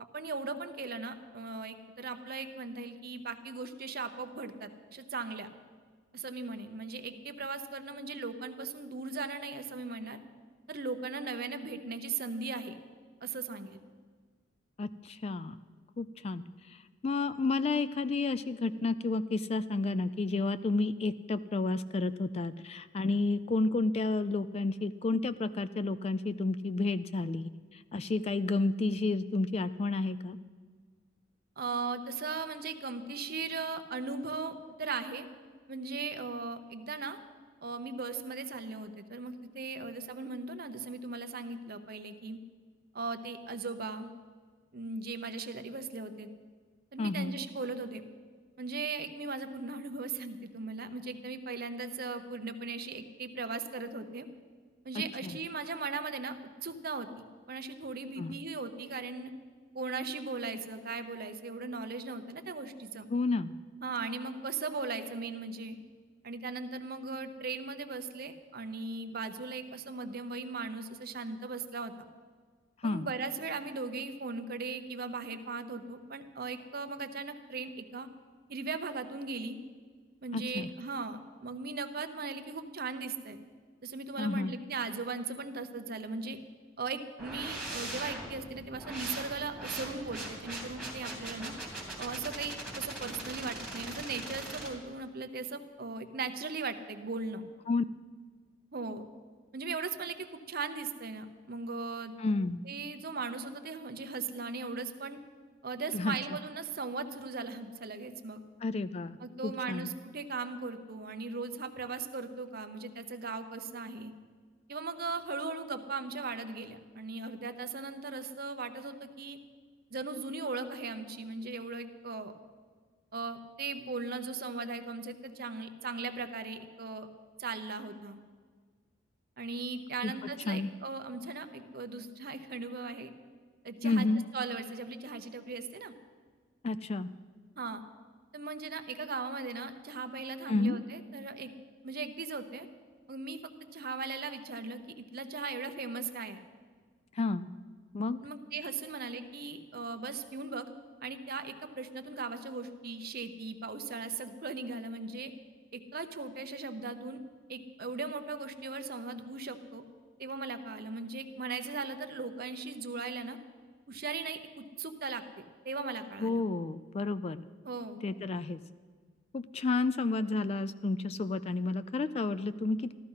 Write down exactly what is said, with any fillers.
आपण एवढं पण केलं ना, अ, एक तर आपलं एक म्हणता येईल, की बाकी गोष्टी अशा आपोआप घडतात, अशा चांगल्या, असं मी म्हणेन. म्हणजे एकटे प्रवास करणं म्हणजे लोकांपासून दूर जाणं नाही असं मी म्हणणार, तर लोकांना नव्याने भेटण्याची संधी आहे, असं सांगेन. अच्छा, खूप छान. मग मला एखादी अशी घटना किंवा किस्सा सांगा ना, की जेव्हा तुम्ही एकटं प्रवास करत होतात आणि कोणकोणत्या लोकांशी, कोणत्या प्रकारच्या लोकांशी तुमची भेट झाली? अशी काही गमतीशीर तुमची आठवण आहे का? अ, तसं म्हणजे गमतीशीर अ, अनुभव तर आहे. म्हणजे अ, एकदा ना अ, मी बसमध्ये चालले होते. तर मग तिथे अ, जसं आपण म्हणतो ना, जसं मी तुम्हाला सांगितलं पहिले, की अ, ते आजोबा अं, जे माझ्या शेजारी बसले होते. तर मी हां, हां. त्यांच्याशी बोलत होते. म्हणजे एक मी माझा पूर्ण अनुभव सांगते तुम्हाला. म्हणजे एकदा मी पहिल्यांदाच अ, पूर्णपणे अशी एकटी प्रवास करत होते. म्हणजे अच्छा. अशी माझ्या मनामध्ये ना उत्सुकता होती. पण अशी थोडी हां. भीतीही होती. कारण कोणाशी बोलायचं, काय बोलायचं एवढं नॉलेज नव्हतं ना त्या गोष्टीचं. हो ना. हां आणि मग कसं बोलायचं मेन म्हणजे आणि त्यानंतर मग अ, ट्रेनमध्ये बसले आणि बाजूला एक असं मध्यमवयीन माणूस असा शांत बसला होता. मग हां. बराच वेळ आम्ही दोघेही फोनकडे किंवा बाहेर पाहत होतो. पण अ, एक अ, मग अचानक ट्रेन एका हिरव्या भागातून गेली. म्हणजे अच्छा. हां, मग मी नकळत म्हणाले, की खूप छान दिसतंय. जसं मी तुम्हाला हां, हां. म्हटलं, की त्या आजोबांचं पण तसंच झालं. म्हणजे अ, एक मी अ, जेव्हा एकटी असते ना, तेव्हा असं निसर्गाला अनुसरून बोलते. जेणेकरून ते आपल्याला ना अ, असं काही असं पर्सनली वाटत नाही. असं नेचरचं बोलतो म्हणून आपल्याला ते असं अ, एक नॅचरली वाटतं एक बोलणं. हो ना. हो. म्हणजे मी एवढंच म्हणले, की "खूप छान दिसतंय ना." मग अ, हं. ते जो माणूस होता ते म्हणजे हसला आणि एवढंच पण अ, त्या अच्छा. स्माईलमधूनच संवाद सुरू झाला आमचा लगेच मग. अरे वाह! मग तो खूप छान. माणूस कुठे काम करतो आणि रोज हा प्रवास करतो का? म्हणजे त्याचं गाव कसं आहे? किंवा मग अ, हळू गप्पा आमच्या वाढत गेल्या आणि अर्ध्या तासानंतर असं वाटत होतं, की जणू जुनी ओळख आहे आमची. म्हणजे एवढं एक अ, अ, ते बोलणं जो संवाद आहे तो आमचा इतका चांग चांगल्या प्रकारे एक अ, चालला होता. आणि खूपच त्यानंतरचा एक छान. अ, आमचा ना एक अ, दुसरा एक अनुभव आहे. अ, हं, हं. चहाच्या स्टॉलवरचा, जी आपली चहाची टपरी असते ना अच्छा. हां. तर म्हणजे ना एका गावामध्ये ना चहा प्यायला थांबले हं. होते. तर एक म्हणजे एकटीच होते. मग मी फक्त चहावाल्याला विचारलं, की "इथला चहा एवढा फेमस काय आहे?" हां. मग? मग ते हसून म्हणाले, की "अ, बस पिऊन बघ." आणि त्या एका प्रश्नातून गावाच्या गोष्टी, शेती, पावसाळा सगळं निघालं. म्हणजे एका छोट्याशा शब्दातून एक एवढ्या मोठ्या गोष्टीवर संवाद होऊ शकतो, तेव्हा मला कळालं. म्हणजे एक म्हणायचं झालं तर लोकांशी जुळायला ना हुशारी नाही, एक उत्सुकता लागते. तेव्हा मला कळालं. हो, बरोबर. हो. ते तर आहेच. खूप छान संवाद झाला आज तुमच्यासोबत आणि मला खरंच आवडलं. तुम्ही किती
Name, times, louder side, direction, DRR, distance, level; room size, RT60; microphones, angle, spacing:
voice 1, 0.1-5.5 6.1-10.2 10.7-12.8 13.2-13.8 31.6-35.3 35.7-37.2 37.6-42.4 42.9-44.1 44.7-46.3 46.9-48.0 48.6-54.3 54.8-56.3 56.6-57.1 57.5-59.3 59.7-63.1 63.8-65.8 66.2-71.9 72.8-78.1 78.5-79.6 80.2-83.4 83.8-86.4 86.8-91.5 92.0-97.5 98.7-99.0 99.5-102.1 102.6-105.2 105.6-108.4 109.2-114.1 114.7-119.4 119.9-122.3 123.1-127.1 127.4-128.2 129.4-133.1 133.6-134.1 134.3-135.9 137.6-137.8 138.3-141.5 141.8-142.7 143.1-146.4 148.2-150.7 151.0-155.3 155.7-157.2 157.5-159.8 160.2-163.4 163.9-166.4 167.6-168.0, right 4 dB, 50° right, 8 dB, 0.9 m, -38 dB
voice 2, 14.8-15.6 16.0-30.4 47.0-47.3 55.2-55.4 58.2-58.3 63.1-63.5 72.8-73.1 80.3-80.7 84.2-84.5 97.7-97.8 102.2-102.6 105.9-106.1 108.6-109.2 109.4-109.9 130.0-130.1 130.5-130.7 133.8-134.2 136.6-137.1 140.5-140.8 147.1-147.5 147.9-148.2 166.2-167.4 168.0-168.6 169.3-172.9, left 3 dB, 30° left, 14 dB, 0.3 m, -31 dB
sound 1, 87.2-94.7, right 1 dB, ahead, 3.0 m, -41 dB
14.0 x 12.5 x 5.6 m, 1.5 s
head